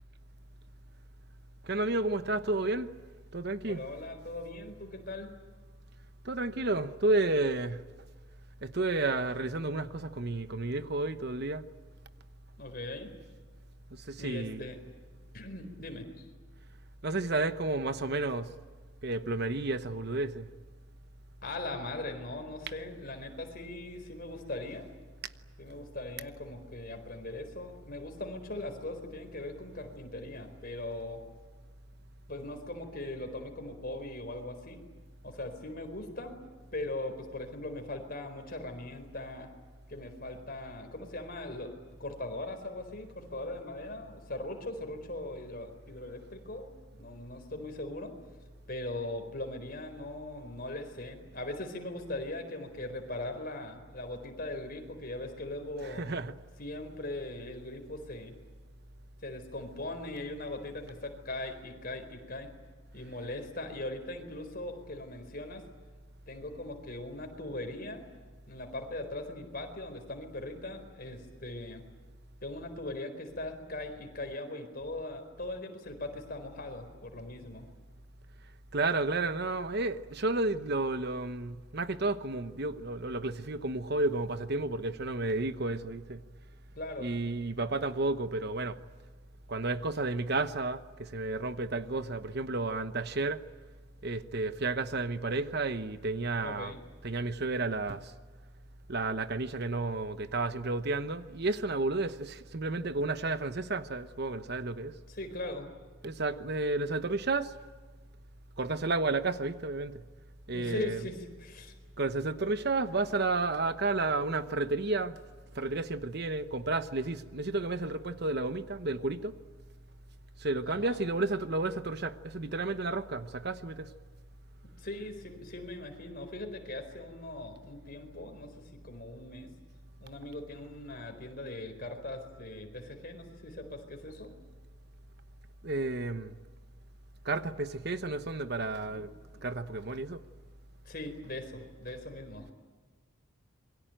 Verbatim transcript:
¿Qué onda, amigo? ¿Cómo estás? ¿Todo bien? ¿Todo tranquilo? Hola, hola, ¿todo bien? ¿Tú qué tal? Todo tranquilo. Estuve, estuve ah, realizando algunas cosas con mi, con mi viejo hoy todo el día. Ok. No sé Y si, este, dime. no sé si sabes cómo más o menos eh, plomería, esas boludeces. Ah, la madre, no, no sé. La neta sí, sí me gustaría. Sí me gustaría como que aprender eso. Me gustan mucho las cosas que tienen que ver con carpintería, pero pues no es como que lo tome como hobby o algo así. O sea, sí me gusta, pero pues por ejemplo me falta mucha herramienta, que me falta, ¿cómo se llama? Lo- cortadoras, algo así, cortadora de madera, serrucho, serrucho hidro- hidroeléctrico, no, no estoy muy seguro, pero plomería no, no le sé. A veces sí me gustaría como que reparar la, la gotita del grifo, que ya ves que luego siempre el grifo se, se descompone y hay una gotita que está cae y cae y cae y molesta. Y ahorita incluso que lo mencionas, tengo como que una tubería en la parte de atrás de mi patio donde está mi perrita. Este, tengo una tubería que está cae y cae agua y toda, todo el día pues el patio está mojado por lo mismo. Claro, claro, no. eh, yo lo, di- lo, lo- más que todo es como, yo lo, lo- lo clasifico como un hobby, como pasatiempo, porque yo no me dedico a eso, ¿viste? Claro, Y, y papá tampoco, pero bueno, cuando es cosa de mi casa, que se me rompe tal cosa, por ejemplo, anteayer este, fui a casa de mi pareja y ok. tenía, tenía mi suegra las, la, la canilla que no, que estaba siempre goteando, y es una boludez, es simplemente con una llave francesa, ¿sabes? Supongo que sabes lo que es. Sí, claro. Esa, eh, les atornillás, cortás el agua de la casa, ¿viste? Obviamente. Sí, Eh, sí, sí. con esas atornillás, vas a la- acá a la- una ferretería, ferretería siempre tiene, comprás, le decís, necesito que me des el repuesto de la gomita, del curito, se lo cambias y lo volvés a, lo volvés a atornillar. Eso es literalmente una rosca, sacás y metes. Sí, sí, sí me imagino. Fíjate que hace uno, un tiempo, no sé si como un mes, un amigo tiene una tienda de cartas de T C G, no sé si sepas qué es eso. Eh, cartas P S G, eso no son de para cartas Pokémon y eso. Sí, de eso, de eso mismo.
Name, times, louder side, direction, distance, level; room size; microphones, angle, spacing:
voice 1, 1.6-2.9 3.3-3.8 6.2-7.8 8.6-11.6 13.9-14.7 17.0-18.5 19.0-20.5 55.8-56.4 78.7-86.2 87.0-88.8 89.5-93.4 94.0-96.8 97.0-98.1 98.9-105.0 106.0-107.5 108.6-110.0 110.5-111.1 112.0-115.2 115.5-119.4 120.4-123.9 135.6-136.3 137.2-139.1 139.4-140.2, right 2 dB, 50° right, 1.0 m, -32 dB
voice 2, 3.6-5.3 12.6-13.1 14.2-14.8 15.3-16.3 21.4-24.9 25.6-31.2 32.3-34.8 35.2-36.4 36.7-39.5 39.9-41.7 42.0-48.1 48.7-56.1 56.6-58.4 59.2-62.5 62.9-65.7 66.3-68.0 68.5-71.8 72.4-77.7 86.7-87.1 96.4-96.8 105.1-105.7 110.5-111.8 120.6-121.0 124.8-129.5 130.0-134.3 138.9-139.0 139.3-139.4 140.8-142.5, left 2 dB, 45° left, 4.4 m, -40 dB
27.5 x 22.5 x 9.1 m
head